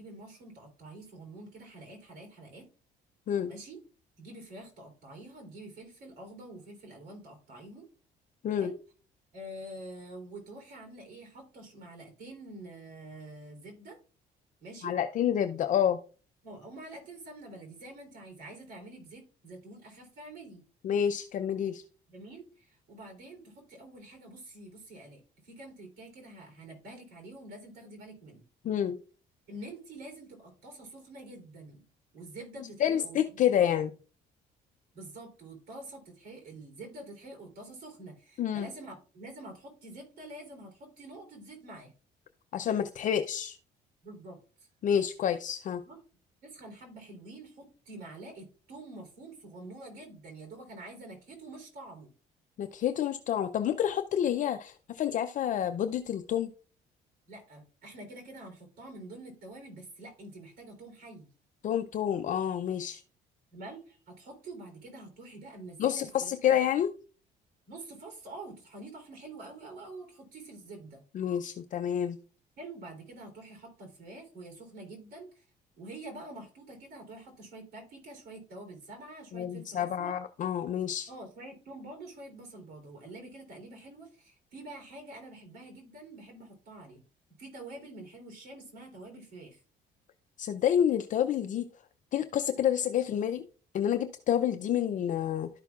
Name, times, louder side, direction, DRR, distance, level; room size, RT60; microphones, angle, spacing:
voice 1, 0.0-2.7 3.5-3.8 4.2-7.9 8.5-8.8 9.3-14.0 14.6-14.9 16.4-20.6 22.1-28.4 29.5-31.8 32.1-33.2 34.9-41.9 44.0-44.4 45.8-46.0 46.4-52.1 57.3-61.3 63.5-66.5 67.7-71.0 72.6-75.4 75.8-80.2 81.1-87.0 87.4-89.6, right 2 dB, 70° right, 3 dB, 3.5 m, -47 dB
voice 2, 14.8-16.0 20.8-21.8 28.6-29.0 32.8-33.9 38.4-38.7 42.5-43.6 44.8-45.8 52.6-56.5 61.6-63.0 65.8-66.9 71.1-72.2 79.3-81.1 90.4-91.7 92.1-93.4 93.7-95.5, left 9 dB, 50° left, 8 dB, 0.5 m, -28 dB
12.0 x 5.9 x 2.4 m, 0.39 s
cardioid pair, 110°, 17 cm